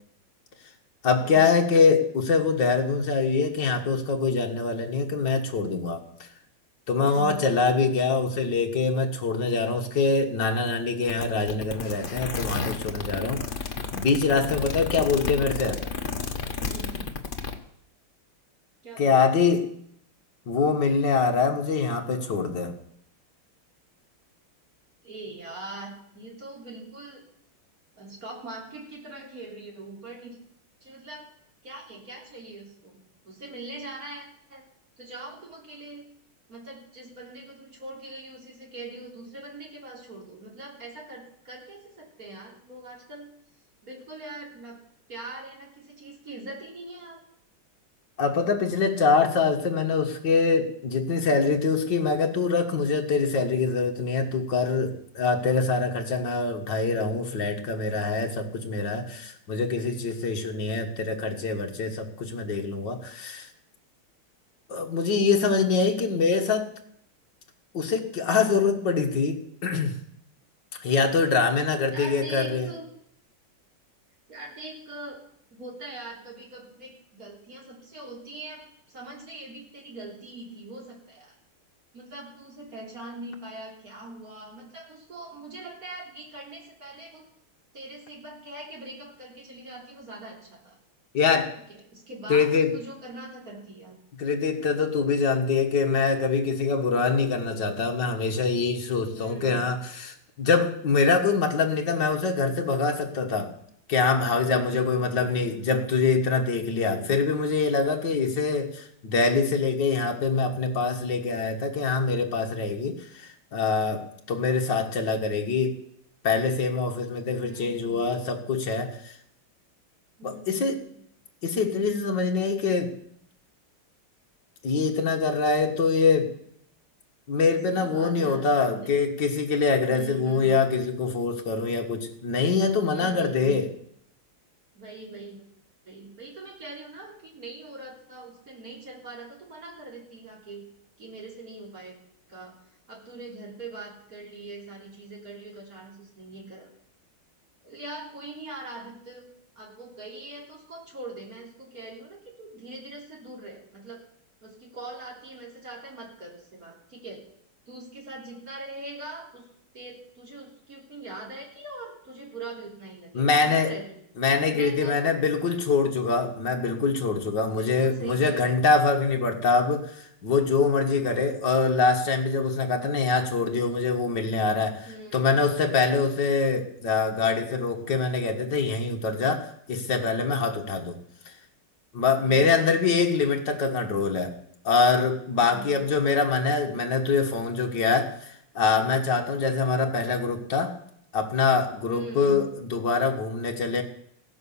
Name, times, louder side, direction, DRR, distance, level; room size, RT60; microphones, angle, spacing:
voice 1, 1.0-6.0 6.9-13.4 13.9-15.8 19.0-19.7 20.5-22.8 48.2-63.5 64.7-66.7 67.7-70.0 70.8-72.7 91.1-91.6 92.3-92.8 94.2-103.6 103.9-115.8 116.2-119.2 120.2-120.8 121.4-122.9 124.6-126.3 127.3-133.7 163.1-163.7 164.2-181.0 181.9-184.4 184.6-190.8 191.1-193.8, left 4 dB, 55° left, 3 dB, 2.1 m, -24 dB
voice 2, 7.0-7.7 16.6-17.0 18.8-19.3 25.0-27.2 28.0-30.4 30.8-31.3 31.6-34.6 35.0-36.0 36.5-43.3 43.8-44.8 45.1-47.2 71.9-72.8 74.3-75.2 75.5-81.3 81.9-87.3 87.7-90.8 91.7-94.0 99.1-99.7 104.6-105.4 106.7-107.3 117.4-118.1 120.2-121.0 127.7-128.9 129.9-130.6 132.9-133.6 134.7-135.4 135.9-140.6 141.0-142.0 142.3-142.5 142.9-146.7 147.6-154.0 154.4-157.3 157.7-159.5 159.7-164.0 164.5-165.1 167.5-168.5 174.9-175.5 182.2-182.8 185.5-186.0 191.9-192.7, right 2 dB, 40° right, -1 dB, 3.8 m, -42 dB
sound 1, 11.1-17.5, left 5 dB, 40° left, 0.8 m, -31 dB
16.0 x 10.0 x 7.1 m, 0.72 s
omnidirectional pair, 2.4 m